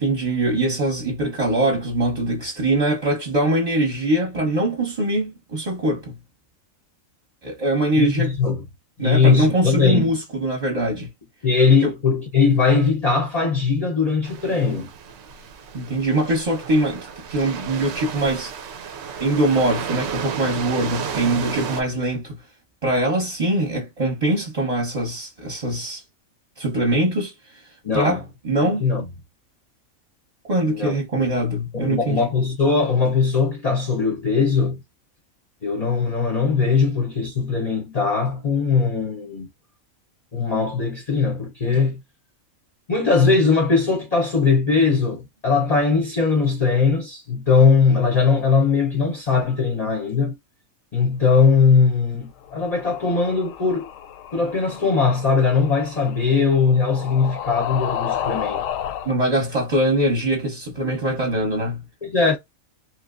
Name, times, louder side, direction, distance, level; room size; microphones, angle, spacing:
voice 1, 0.0-6.2 7.4-8.3 9.0-11.1 11.8-11.9 15.7-18.5 19.2-22.4 22.8-26.0 26.6-27.3 27.9-28.9 30.5-32.3 59.0-61.8, right 1 dB, 30° right, 0.9 m, -22 dB
voice 2, 8.0-8.6 9.0-10.1 11.4-14.9 27.8-28.2 28.6-29.0 30.7-31.0 31.7-34.8 35.6-39.5 40.3-42.0 42.9-50.4 50.9-53.9 54.3-58.6 62.0-62.4, left 5 dB, 40° left, 0.6 m, -20 dB
sound 1, 14.2-21.8, right 7 dB, 65° right, 0.7 m, -33 dB
sound 2, 52.4-59.1, left 9 dB, 75° left, 0.9 m, -32 dB
3.0 x 2.9 x 2.5 m
omnidirectional pair, 1.5 m